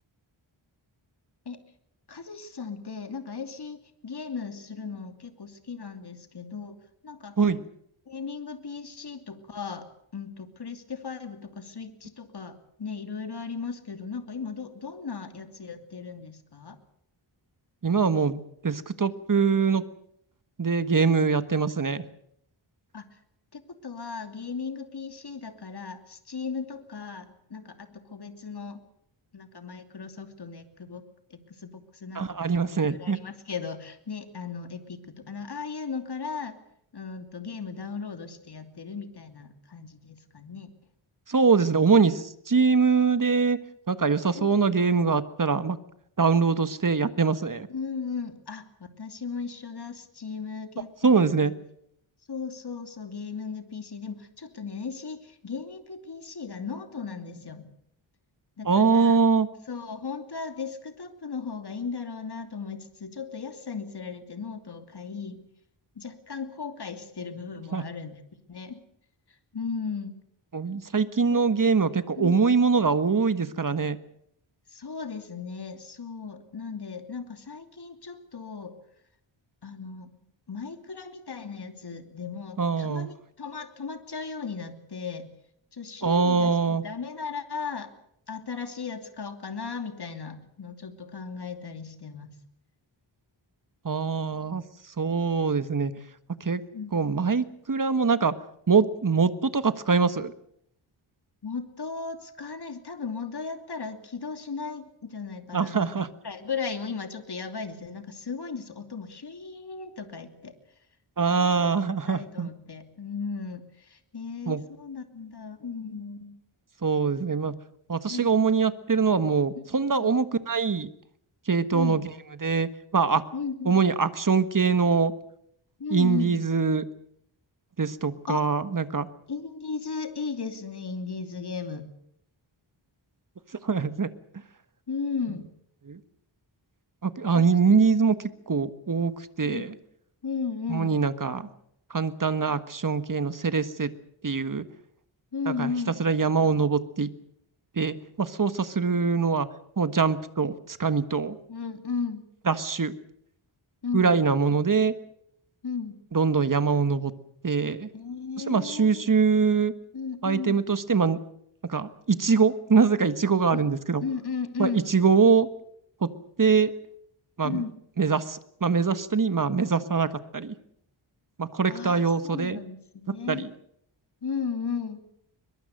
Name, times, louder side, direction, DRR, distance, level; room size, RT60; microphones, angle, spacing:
voice 1, 2.1-6.8 7.0-7.4 8.1-16.8 22.9-23.0 23.5-28.8 29.3-31.0 31.3-32.5 32.9-36.6 36.9-40.7 44.3-44.6 47.7-51.5 52.3-57.7 58.6-59.2 59.7-65.4 65.9-68.2 68.5-68.8 69.5-70.1 71.3-71.6 72.1-72.3 74.7-78.8 79.6-80.1 80.5-85.3 85.7-87.9 88.3-92.4 96.7-96.9 101.4-105.9 106.2-110.5 111.3-111.5 112.1-116.4 118.1-118.3 119.5-119.7 120.0-120.1 121.7-122.0 123.3-123.8 125.8-126.4 128.3-128.4 129.3-131.9 134.9-135.5 137.3-137.4 139.4-139.7 140.2-141.0 145.3-146.0 151.5-152.2 153.8-154.1 155.6-156.0 157.9-159.1 159.9-160.6 163.5-163.7 164.0-164.9 167.4-167.7 171.7-173.5 174.2-175.0, left 5 dB, 55° left, 8 dB, 2.8 m, -36 dB
voice 2, 17.8-19.8 20.6-22.0 32.1-33.2 41.3-43.6 43.9-45.8 46.2-47.7 51.0-51.5 58.6-59.5 67.7-67.8 70.5-74.0 82.6-83.1 86.0-86.8 93.8-94.6 95.0-95.9 96.4-96.6 96.9-98.3 98.7-100.3 105.5-106.1 111.2-112.5 114.5-114.6 116.8-117.5 117.9-120.9 121.5-122.1 122.4-123.2 123.6-125.1 125.9-126.8 127.8-129.1 133.6-134.1 135.9-136.0 137.0-138.1 138.5-139.1 139.4-139.7 140.7-141.5 141.9-143.9 144.2-144.6 145.6-145.7 146.0-147.1 147.8-149.5 149.8-151.4 152.5-152.9 153.9-154.9 156.1-157.1 157.4-157.9 158.5-159.7 160.2-161.2 161.7-164.0 164.6-165.5 166.0-166.1 166.4-166.7 167.4-167.6 168.0-170.5 171.4-172.6 173.3-173.5, right 5 dB, 40° right, 12 dB, 1.6 m, -23 dB
22.5 x 22.0 x 6.6 m, 0.71 s
wide cardioid pair, 85°, 48 cm